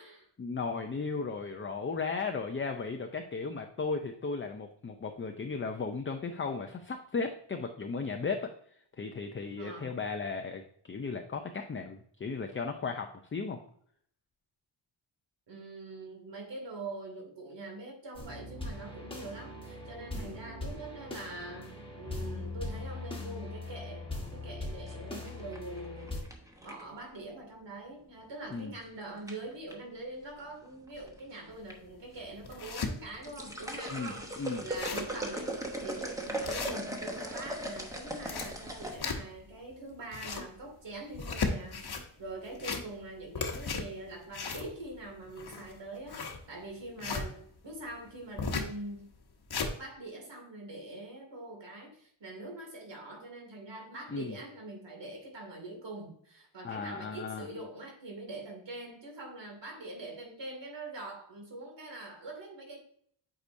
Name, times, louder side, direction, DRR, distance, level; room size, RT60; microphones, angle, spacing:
voice 1, 0.4-8.5 9.0-13.6 20.1-20.3 28.5-28.7 33.9-34.1 34.4-34.6 54.1-54.4 56.6-57.5, left 4 dB, 25° left, 5 dB, 0.4 m, -35 dB
voice 2, 9.6-10.0 15.5-26.2 26.6-49.1 49.6-62.8, right 2 dB, 60° right, 1 dB, 2.3 m, -44 dB
sound 1, 18.1-26.2, left 2 dB, 10° left, 1.3 m, -40 dB
sound 2, 24.9-27.0 28.5-28.8 29.3-29.7 30.6-31.2 31.5-31.7 32.2-32.3 32.9-39.0, right 1 dB, 5° right, 0.9 m, -38 dB
sound 3, 31.6-31.7 32.2-32.9 33.5-33.6 33.8-33.9 34.3-34.4 34.6-35.2 35.6-35.8 36.4-37.2 38.0-39.5 39.9-40.5 41.1-42.0 42.5-43.1 43.3-47.3 48.4-48.7 49.2-49.7, left 4 dB, 50° left, 1.0 m, -35 dB
8.1 x 4.9 x 2.5 m, 0.64 s
wide cardioid pair, 175°, 48 cm